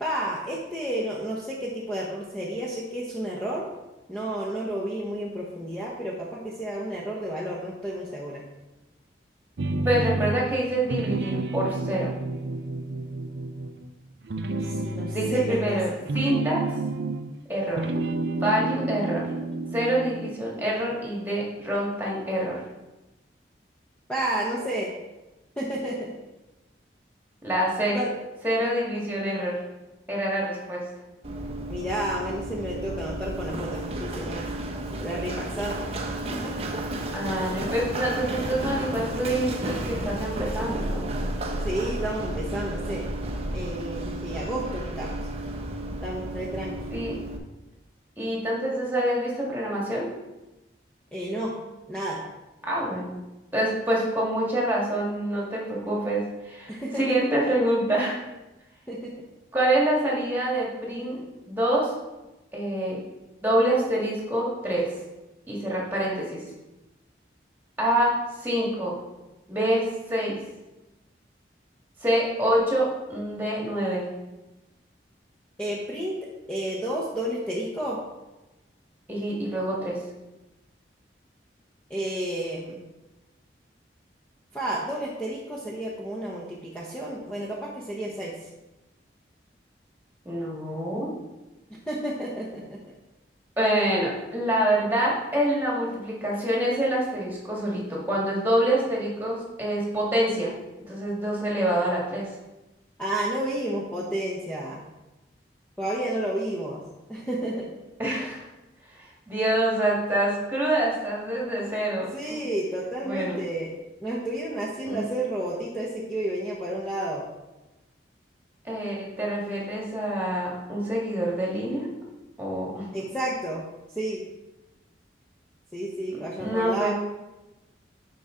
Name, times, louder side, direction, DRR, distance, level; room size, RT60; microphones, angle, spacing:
voice 1, 0.0-3.6 4.1-8.4 14.7-16.0 24.1-24.9 25.6-26.2 27.9-28.1 31.7-34.5 35.0-35.9 36.3-36.5 41.6-43.0 43.5-45.2 46.0-46.7 51.1-51.5 51.9-52.2 56.7-57.2 58.9-59.1 75.6-76.1 76.5-78.0 81.9-82.8 84.5-88.4 91.7-92.8 103.0-104.8 105.8-106.8 107.1-107.7 112.1-113.7 114.0-117.3 122.9-123.6 123.9-124.2 125.7-126.9, right 1 dB, 5° left, -5 dB, 0.9 m, -31 dB
sound 1, 9.6-10.5 10.8-13.9 14.2-17.4 17.7-20.4, right 2 dB, 70° right, 0.5 m, -30 dB
voice 2, 9.8-12.1 15.1-16.6 17.5-17.9 18.4-19.3 19.7-22.6 27.4-28.0 28.4-29.6 30.1-30.8 37.1-41.1 46.9-47.1 48.2-50.1 52.7-53.1 53.5-58.2 59.5-61.9 62.5-63.0 63.4-64.9 65.5-66.4 67.8-68.1 68.4-69.0 69.5-70.4 72.0-74.1 79.1-80.0 90.3-91.1 93.6-100.5 100.9-102.3 108.0-108.5 109.0-112.4 113.0-113.4 114.9-115.0 118.6-121.9 122.4-122.9 126.4-126.9, right 1 dB, 10° right, -4 dB, 1.9 m, -26 dB
Run, 31.2-47.4, right 1 dB, 35° right, 0.7 m, -32 dB
10.0 x 4.7 x 3.8 m, 1.0 s
head